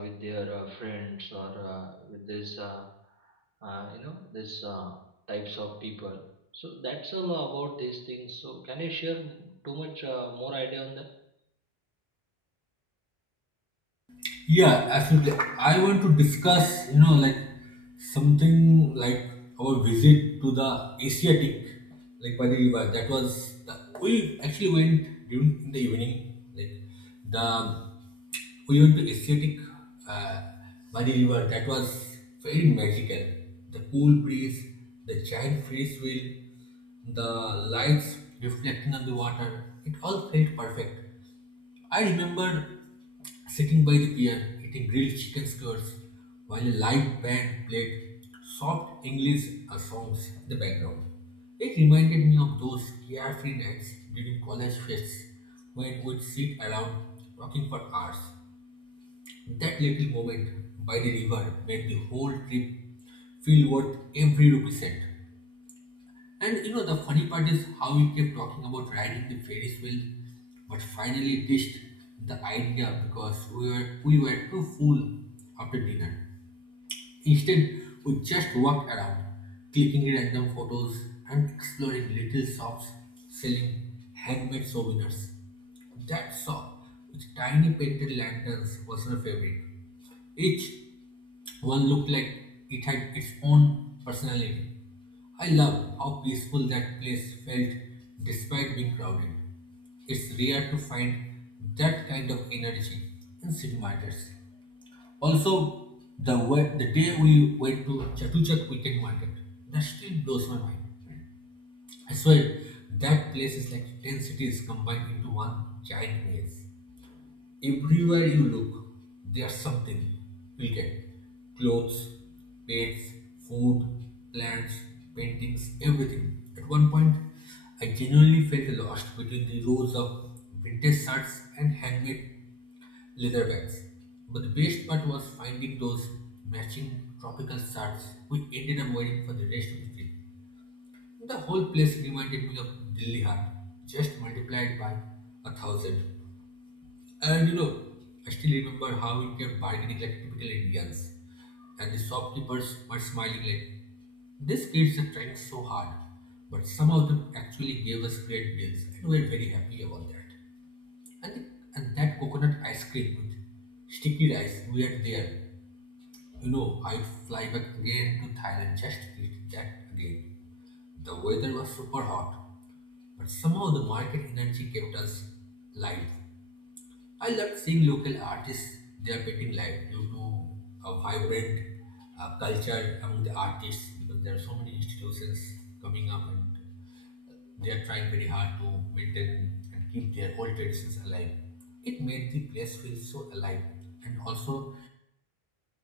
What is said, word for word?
with their uh, friends or uh, with this uh, uh, you know this uh, types of people. So that's all about these things. So can you share m- too much uh, more idea on that? Yeah, absolutely. I want to discuss, you know, like something like our visit to the Asiatic, like by the river. That was the, we actually went during in the evening, like the we went to Asiatic uh, by the river. That was very magical. The cool breeze, the giant fish wheel, the lights reflecting on the water. It all felt perfect. I remember sitting by the pier eating grilled chicken skewers while a live band played soft English uh, songs in the background. It reminded me of those carefree nights during college fests when we'd sit around talking for hours. That little moment by the river made the whole trip feel worth every rupee cent. And you know, the funny part is how we kept talking about riding the Ferris wheel, but finally ditched the idea because we were, we were too full after dinner. Instead, we just walked around, clicking random photos and exploring little shops selling handmade souvenirs. That shop with tiny painted lanterns was my favorite. Each one looked like it had its own personality. I loved how peaceful that place felt despite being crowded. It's rare to find that kind of energy in city markets. Also, the, wa- the day we went to Chatuchak Weekend Market, that still blows my mind. I swear, that place is like ten cities combined into one giant maze. Everywhere you look, there's something you'll get clothes, pets, food, plants, paintings, everything. At one point, I genuinely felt lost between the rows of vintage shirts and handmade leather bags. But the best part was finding those matching tropical shirts we ended up wearing for the rest of the trip. The whole place reminded me of Delhi Heart, just multiplied by a thousand. And you know, I still remember how we kept bargaining like typical Indians, and the shopkeepers were smiling like, these kids are trying so hard. But some of them actually gave us great deals, and we were very happy about that. And, the, and that coconut ice cream with sticky rice we had there, you know, I'd fly back again to Thailand just to eat that again. The weather was super hot, but somehow the market energy kept us live. I loved seeing local artists their painting live due to a vibrant uh, culture among the artists because there are so many institutions coming up and they are trying very hard to maintain and keep their old traditions alive. It made the place feel so alive and also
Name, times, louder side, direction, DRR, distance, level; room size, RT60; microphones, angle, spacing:
voice 1, 0.0-2.9 3.2-3.3 3.6-5.0 5.3-6.2 6.5-11.1, right 2 dB, 60° right, 1 dB, 1.3 m, -36 dB
voice 2, 14.1-194.9, left 2 dB, 5° left, 1 dB, 0.8 m, -28 dB
12.5 x 7.0 x 2.3 m, 0.78 s
omnidirectional pair, 1.0 m